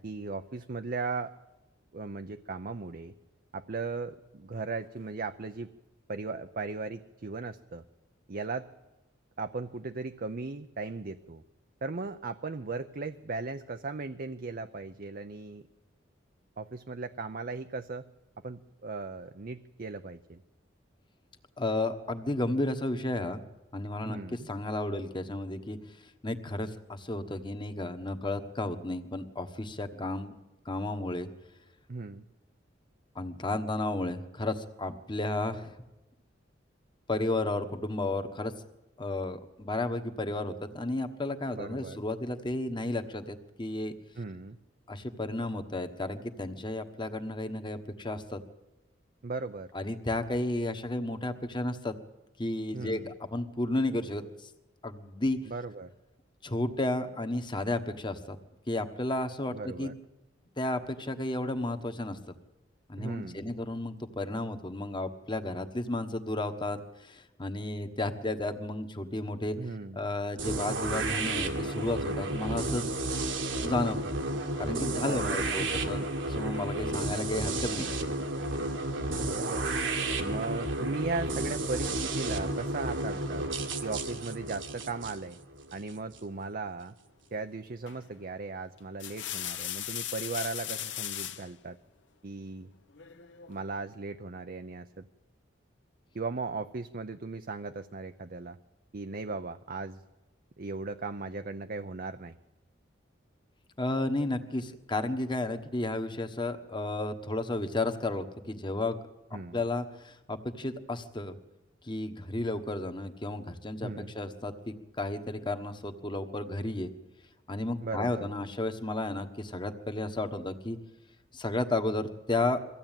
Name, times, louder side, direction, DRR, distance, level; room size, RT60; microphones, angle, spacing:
voice 1, 0.0-1.3 1.9-3.1 3.5-5.7 6.1-7.8 8.3-8.7 9.4-11.4 11.8-15.6 16.6-18.0 18.4-20.4 24.0-24.5 31.9-32.2 41.5-42.0 44.2-44.6 49.2-49.7 52.7-53.1 55.4-55.9 59.5-60.0 63.0-63.5 69.6-70.1 74.9-75.6 79.2-79.6 80.2-83.4 83.8-85.4 85.7-86.9 87.3-91.8 92.2-92.7 93.5-95.1 96.1-98.6 98.9-100.0 100.6-102.3 109.3-109.6 113.8-114.1 117.8-118.3, right 3 dB, 50° right, 8 dB, 0.6 m, -37 dB
voice 2, 21.6-23.4 23.7-25.8 26.2-30.3 30.6-31.3 33.1-35.8 37.1-38.5 39.0-43.9 44.9-48.4 49.7-51.9 52.4-54.2 54.8-55.4 56.4-58.4 58.7-59.9 60.6-62.2 62.9-69.6 69.9-72.9 73.6-74.0 74.5-77.9 103.8-109.0 109.3-111.3 111.9-116.9 117.5-120.8 121.3-122.6, left 2 dB, 25° left, 8 dB, 1.3 m, -33 dB
sound 1, 70.4-86.2, right 2 dB, 75° right, 1.8 m, -32 dB
sound 2, 87.9-88.2 88.8-91.5 93.0-93.6, left 11 dB, 70° left, 1.2 m, -37 dB
23.0 x 15.0 x 9.0 m, 1.0 s
head